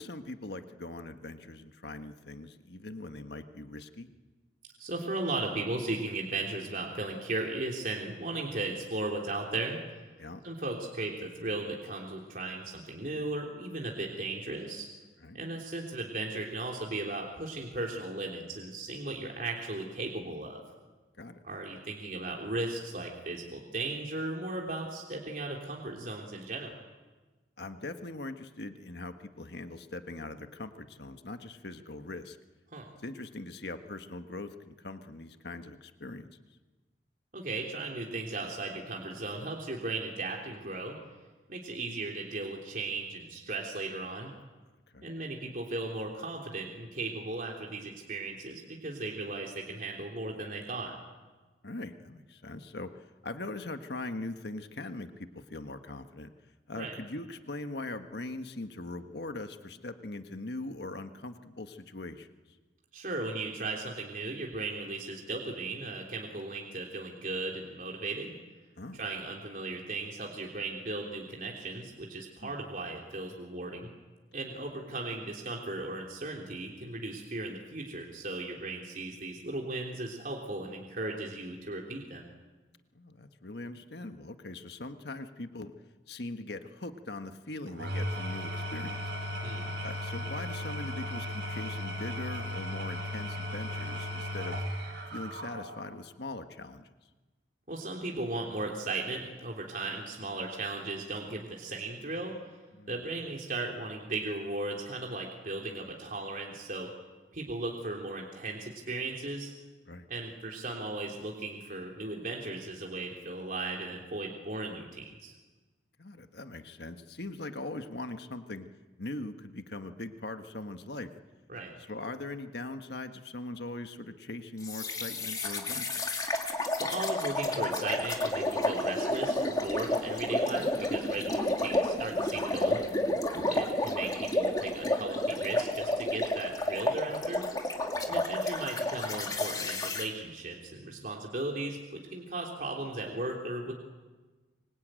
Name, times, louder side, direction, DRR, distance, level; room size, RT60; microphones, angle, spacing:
voice 1, 0.0-4.1 10.2-10.4 15.2-15.4 21.2-21.4 27.6-32.4 33.0-36.3 44.9-45.2 51.6-56.3 56.7-62.3 68.8-69.0 72.4-72.5 82.9-85.7 86.1-89.0 89.8-94.6 95.1-96.9 102.7-102.9 109.9-110.0 116.0-118.7 119.0-121.1 121.9-126.0 133.3-133.6 137.9-138.2, left 2 dB, 65° left, 8 dB, 1.5 m, -41 dB
voice 2, 4.8-9.8 10.4-14.9 15.3-20.6 21.4-26.8 32.7-32.9 37.3-41.0 41.5-44.3 45.0-50.9 56.7-57.0 62.9-68.3 68.9-73.9 74.3-82.2 89.4-89.7 97.7-102.3 102.9-106.9 107.3-109.5 110.1-115.3 121.5-121.7 126.7-132.8 133.5-137.4 138.1-143.7, right 2 dB, 50° right, 0 dB, 3.3 m, -36 dB
Engine / Tools, 87.7-96.0, left 1 dB, 85° right, 6.0 m, -36 dB
sound 1, 124.6-140.1, left 1 dB, 20° left, 2.4 m, -31 dB
24.5 x 24.5 x 9.1 m, 1.3 s
head